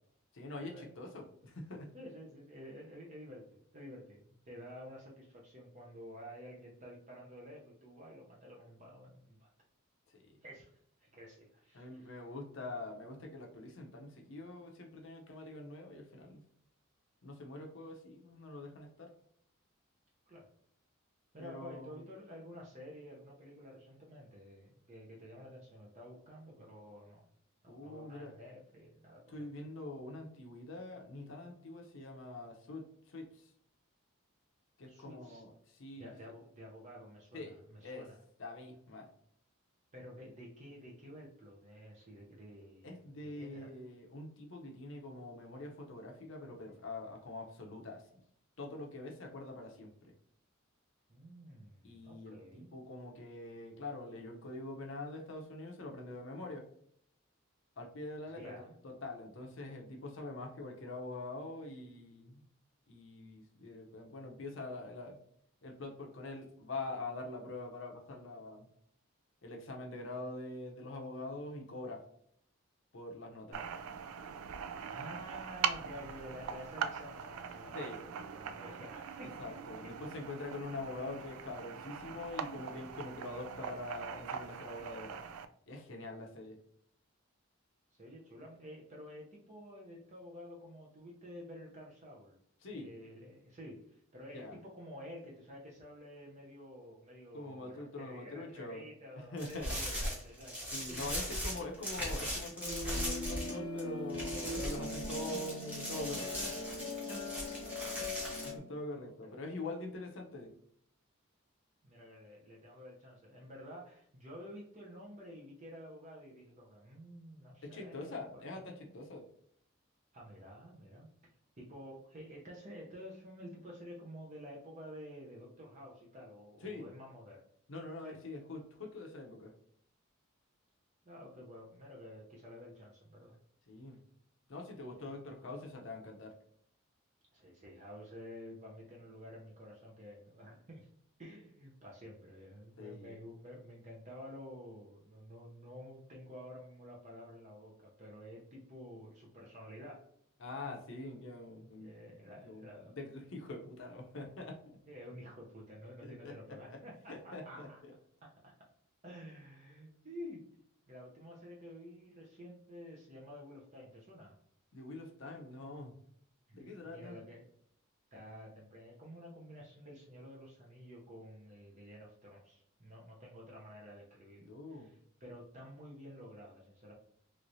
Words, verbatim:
Sí, no, y es chistoso. Sí, sí, sí, es, es- es divertido, es divertido. Te da una satisfacción cuando hay alguien que está disparando de lejos y tú, ay, lo maté con un palo, bueno, un bate. Sí. Eso, hay que decir. A mí me gusta, me gusta que lo actualicen tan seguido, siempre tienen temáticas nuevas y al final no se muere el juego así, no lo dejan estar. Claro. Mira, pues, ¿tú has Pero visto alguna serie, alguna película recientemente que, que te llama la atención? Estaba buscando, pero no, no, no veo Uh, nada en mira, Netflix, nada por estoy ahí. viendo una antigüedad, ni tan antigua, se llama Suit- Suits, que es Suits, como, de, sí, de, sí, abo- de abogado me suena, sí, me suena. es la misma. Pero ¿de, de qué, de qué va el plot? Eh, sí, de, de, Es ¿de qué trata? de un tipo que tiene como memoria fotográfica, pero per- a- a- como absoluta, así. Todo lo que ve se acuerda para siempre. Mm, Y ok. el tipo como que, claro, leyó el Código Penal de Estados Unidos y se lo aprendió de memoria. Al pie de la letra, to- Ya. total. Entonces el tipo sabe más que cualquier abogado y, y, eh, bueno, empieza la- la- el plot por con él, va a dar la prueba para pasar la- el examen de grado de, de los abogados y cobra por las notas. Ah, ya, ya, ya, le hace el examen Sí, al, al jefe. exacto. Después se encuentra con un abogado que es cabroncísimo y como que, como que lo adopta para enseñarle a ser abogado de verdad. Es genial la serie. Se oye chula. Eh, pero es tipo de este abogado como tuviste Better Call Saul. Sí, El- eh, sí, pero es ya. tipo como él, que tú sabes que Saul es medio, Como medio maltrecho, ranquero, maltrecho. ranquerito. Sí, sí, exacto, exacto. Sí, no, este es como, es como, es como Sol, Sol, Sol, pero, pero lo hacen todo, todo correcto. Hacen todo correcto. Pero es igual de interesante. Mira, le, le tengo que dar chance. En verdad, yo había visto el nombre y vi que era de abogado y dije como, "Mm, no Es sé, chistosa, por es hasta ahí. chistosa. Ah, mira, mira. Tipo, e- esta se- estos son el tipo de serie como de la época de, de Doctor House y tal, o, o es Sí. más moderno. No, no, no, es, Sí. sí, es justo, justo de esa época. Ah, ok, pues mira que quizá le dé el chance, en verdad. Sí. No, si te gustó Sí, Doctor House, esa te va a encantar. sí, sí, House eh, para mí tiene un lugar en mi corazón que para siempre. Viejo. Me, me, Sí. me- me encantaba lo... No, no, no tengo ahora mismo la palabra en la boca, pero es tipo su personalidad. Ah, sí, yo, Eh, la- yo, la- de, hijo de puta, no. es un hijo de puta, no, no tiene otra palabra. Y la última serie que vi reciente se llama The Wheel of Time, ¿te suena? The Wheel of Time, no. ¿De qué Mira, trata? la que está, te- es como una combinación del Señor de los Anillos con eh, The Game of Thrones. No, no tengo otra manera de describirlo. No. Pero está muy bien lograda, sinceramente.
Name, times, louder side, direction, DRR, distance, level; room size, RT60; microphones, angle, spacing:
voice 1, 0.3-1.9 10.1-10.4 11.7-16.4 17.2-19.1 21.4-22.0 27.7-28.4 29.3-33.5 34.8-36.1 37.3-37.5 37.8-38.1 38.4-39.1 42.8-48.2 48.6-50.1 51.8-56.7 57.8-62.4 62.9-65.2 65.6-68.7 69.4-72.0 72.9-73.6 77.7-78.0 79.4-85.2 85.7-86.6 92.6-92.9 94.3-94.5 97.3-98.9 99.2-99.7 100.7-106.5 108.4-110.5 117.6-119.3 126.6-126.9 127.7-129.5 133.7-134.0 134.5-136.4 142.8-143.1 150.4-151.9 152.2-154.8 156.0-156.8 157.1-157.9 164.7-165.9 166.5-167.2 174.4-174.9, left 2 dB, 60° left, 2 dB, 0.7 m, -44 dB
voice 2, 1.9-3.4 3.7-9.5 10.4-12.2 20.3-20.5 21.3-27.2 27.6-29.4 34.8-35.4 36.0-38.2 39.9-42.9 43.2-43.7 51.1-52.7 58.3-58.7 73.5-73.7 74.9-79.3 88.0-92.4 92.7-100.6 100.9-101.3 107.8-108.3 109.2-109.3 111.8-118.2 118.6-118.9 120.1-121.1 121.6-127.4 128.0-128.2 131.0-133.4 135.0-135.1 137.3-140.9 141.2-150.0 151.8-153.0 154.9-157.8 158.2-158.5 159.0-160.4 160.9-164.4 166.5-167.5 168.1-176.9, equal, 35° right, -3 dB, 0.6 m, -51 dB
Walkie Talkie Static, 73.5-85.5, right 7 dB, 85° right, 0.3 m, -42 dB
sound 1, 99.4-103.8 104.1-108.5, equal, 5° right, 1.0 m, -39 dB
sound 2, 101.5-108.6, left 2 dB, 20° left, 0.6 m, -41 dB
3.1 x 3.1 x 2.6 m, 0.66 s
head